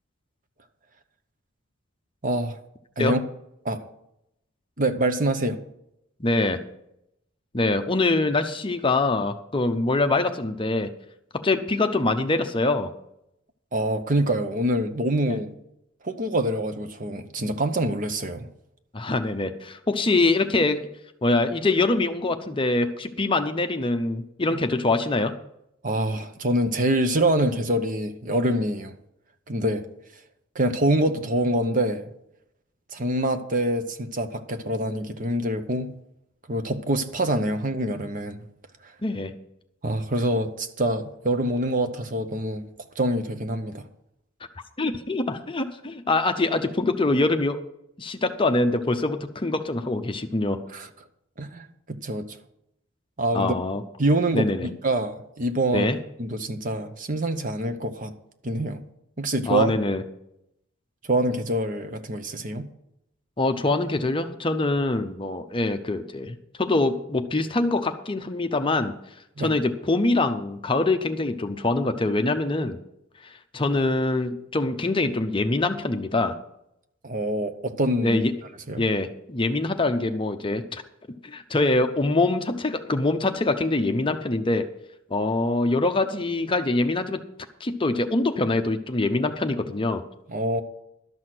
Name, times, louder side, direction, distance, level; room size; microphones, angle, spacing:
voice 1, 2.2-2.6 3.0-3.2 3.6-3.8 4.8-5.6 13.7-15.5 16.0-18.5 25.8-28.9 29.5-29.9 30.5-32.1 32.9-35.9 36.5-38.4 39.8-42.6 43.0-43.8 50.7-50.9 51.4-52.4 53.2-53.6 54.0-55.9 56.2-58.1 58.4-58.8 59.2-59.7 61.0-62.7 69.4-69.5 77.0-78.2 78.7-78.8 90.3-90.6, right 1 dB, 40° right, 0.9 m, -25 dB
voice 2, 6.2-6.6 7.5-10.9 11.3-12.9 15.3-15.4 18.9-20.9 21.2-25.3 39.0-39.3 44.8-47.6 48.0-50.6 53.3-53.8 54.3-54.7 55.7-56.0 59.5-60.0 63.4-68.9 69.4-72.8 73.2-76.4 78.0-78.3 78.8-80.8 81.2-84.7 85.1-87.2 87.6-90.0, left 2 dB, 25° left, 0.7 m, -24 dB
12.0 x 6.3 x 7.7 m
head